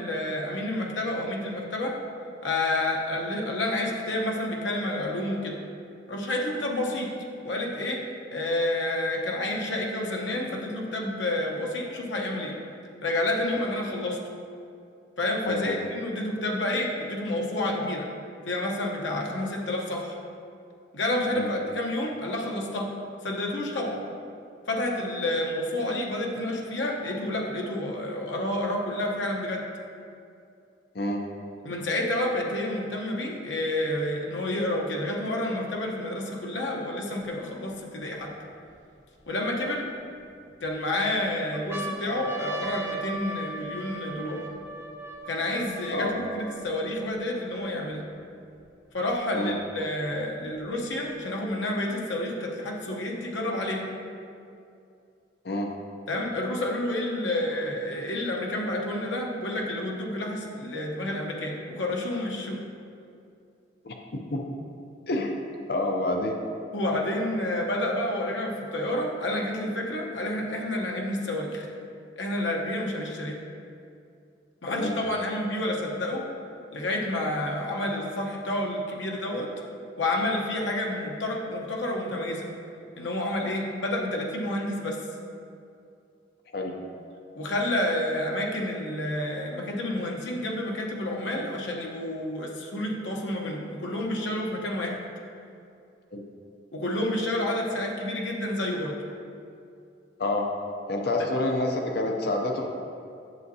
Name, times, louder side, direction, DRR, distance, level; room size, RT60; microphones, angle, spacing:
voice 1, 0.0-2.0 2.4-5.6 6.1-7.1 7.4-8.0 8.3-12.6 13.0-14.2 15.2-18.1 18.5-20.2 20.9-22.9 23.2-24.0 24.7-29.6 31.6-38.3 39.3-39.9 40.6-44.4 45.3-48.0 48.9-53.8 56.1-62.6 66.7-71.7 72.2-73.4 74.6-76.3 76.7-79.5 80.0-82.5 83.0-85.0 87.3-95.0 96.7-99.0 101.2-101.3, left 1 dB, 75° left, 0 dB, 0.9 m, -29 dB
sound 1, 37.2-37.3 38.0-39.2 39.9-40.7 41.2-41.3 41.5-47.2 47.9-48.0 48.1-49.1 50.1-51.1, right 2 dB, 10° right, 0.4 m, -39 dB
voice 2, 65.1-65.4 65.7-66.4 74.7-75.0 86.5-86.7 96.1-96.2 100.2-100.5 100.9-102.7, left 2 dB, 55° left, 2 dB, 0.6 m, -28 dB
8.0 x 6.9 x 2.7 m, 2.5 s
head